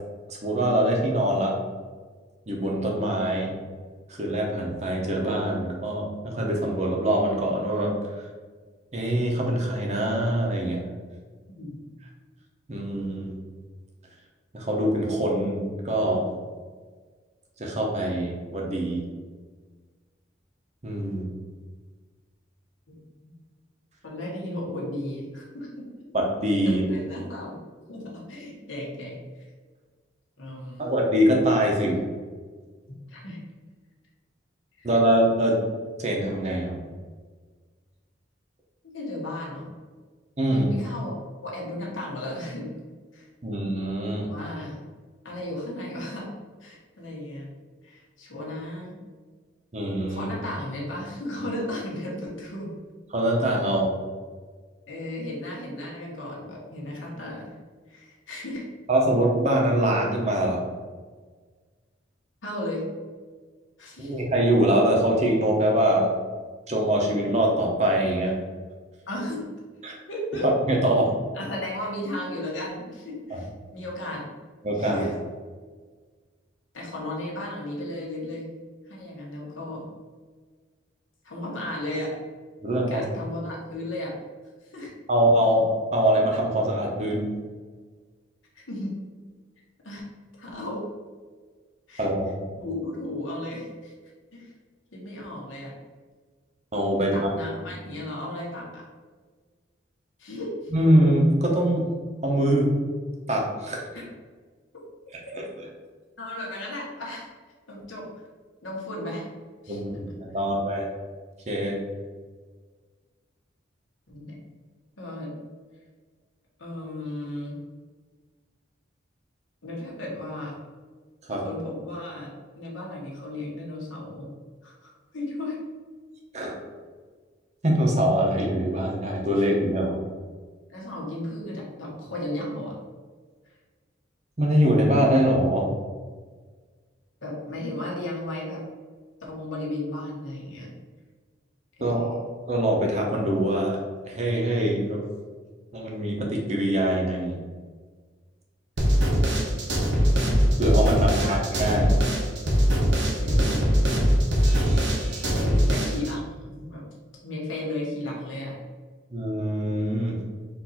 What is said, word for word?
สมมติว่าเราได้ที่นอนละอยู่บนต้นไม้คืนแรกผ่านไปเจอบ้านก็ไม่ค่อยไปสำรวจรอบๆมันก่อนว่าแบบเอ๊ะเขาเป็นใครนะอะไรเงี้ยอืมถ้าเขาดูเป็นคนก็จะเข้าไปหวัดดีอืมตอนแรกได้ยินบอกอวดดี หวัดดี จะไม่เป็นหน้าตามแกงแกงอืถ้าหวัดมดีก็ตายสิเราเราเราเจนทำไงครับไม่เจอบ้านเนาะอืมไม่เข้าก็แอบดูหน้าต่างก็แล้วกัน อืว่ามอะไรอยู่ข้างในวะอะไรอย่างเงี้ยชัวร์นะอืเคาะหน้าต่ามงเป็นปะเคาะหน้าต่างงัดประตูเขาหน้าต่างเอาเออเห็นหน้าเห็นหน้ากันก่อนแบบเห็นหน้าค่าตาถ้าสมมติบ้านนั้นล้างขึ้นมาล่ะเข้าเลยไม่มีใครอยู่แล้วแต่เขาทิ้งโน้ตไว้ว่าจงเอาชีวิตรอดต่อไปอย่างเงี้ยอ่ะทำไงต่ออ่ะแสดงว่ามีทางอยู่แล้วกันมีโอกาสโอกาสแต่ขอนอนในบ้านหลังนี้ไปเลยยึดเลยถ้าอย่างนั้นแล้วก็ทำความสะอาดเลยอ่ะเรื่องขกะองทำความสะอาดพื้นเลยอ่ะ เอาเอาเอาอะไรมาทำความสะอาดพื้น เท้าอะไรถูถูถูเอาเลยคิดไม่ออกเลยอ่ะเอาใบตักไม้น้ำมาอย่างเงี้ยเหราเอาอะไรตักอ่ะอืมก็ต้องเอามือตักนอนแบบนั้นก็ได้ไปจบจบดมฝุ่นไปลงนอนไปโอเคนั่นแหละก็เออแล้วถ้าเกิดว่าครับคนพบว่าในบ้านหลังนี้เขาเลี้ยงไดโนเสาร์ไว้ด้วยไดโนเสาร์อะไรอยู่ในบ้านได้ตัวเล็กอย่างเงี้ยหรอไดโนเสาร์กินพืชอะแบบคอยาวๆอะมันจะอยู่ในบ้านได้หรอแบบหมายถึงว่าเลี้ยงไว้แบบตรงบริเวณบ้านอะไรอย่างเงี้ยเอก็อก็ลองไปทักมันดูว่าเฮ้ยเฮ้ยแบบว่ามันมีปฏิกิริยายังไงหรือเอามันนำทางได้จะขี่หลังแบบเมนเฟรนเลยขี่หลังเลยอะอืม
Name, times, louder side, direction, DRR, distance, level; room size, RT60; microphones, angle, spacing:
voice 1, 0.3-1.5 2.5-3.5 4.2-6.1 6.3-7.9 8.2-8.3 8.9-10.8 12.7-13.3 14.5-16.2 17.6-19.0 20.8-21.3 26.1-26.8 30.8-31.9 34.8-35.6 36.0-36.8 40.4-40.7 43.4-44.3 49.7-50.3 53.1-53.9 58.9-60.6 64.0-66.1 66.7-68.4 69.8-69.9 70.7-71.1 73.3-73.4 74.6-75.1 82.6-83.0 85.1-85.6 85.9-87.2 92.0-92.3 96.7-97.2 100.7-101.8 102.2-102.7 103.3-103.8 109.7-110.9 111.5-111.8 121.3-121.4 126.3-126.6 127.6-130.0 134.4-135.7 141.8-142.1 142.5-145.0 145.7-147.4 150.6-151.9 159.1-160.2, right 1 dB, 35° right, -1 dB, 0.8 m, -23 dB
voice 2, 24.0-25.9 26.6-27.6 27.9-29.5 30.4-30.9 32.9-33.4 34.8-34.9 38.8-39.7 40.5-41.2 41.4-42.7 43.1-43.3 44.3-44.8 45.2-46.3 46.6-47.5 47.8-49.0 50.1-52.8 54.9-57.5 57.9-58.6 62.4-62.9 63.8-64.2 69.1-69.5 70.1-70.5 71.3-74.3 74.8-75.2 76.7-78.5 78.8-79.8 81.2-82.2 82.9-84.1 84.6-84.9 88.5-88.9 89.8-90.1 90.4-90.9 91.9-92.1 92.6-93.9 94.3-94.5 94.9-95.7 97.1-98.9 100.2-100.7 103.9-104.0 105.3-105.4 106.2-107.3 107.7-108.2 108.6-109.3 109.6-109.8 114.1-114.3 115.0-115.3 116.6-117.6 119.6-120.6 121.3-124.3 124.6-125.6 129.4-129.5 130.7-132.7 137.2-138.6 139.3-140.7 141.8-142.0 151.2-151.4 153.2-153.6 155.3-156.8 157.2-158.6, left 1 dB, 85° left, -3 dB, 1.4 m, -34 dB
sound 1, 148.8-156.1, equal, 65° right, 0.9 m, -22 dB
4.6 x 2.7 x 4.2 m, 1.5 s
head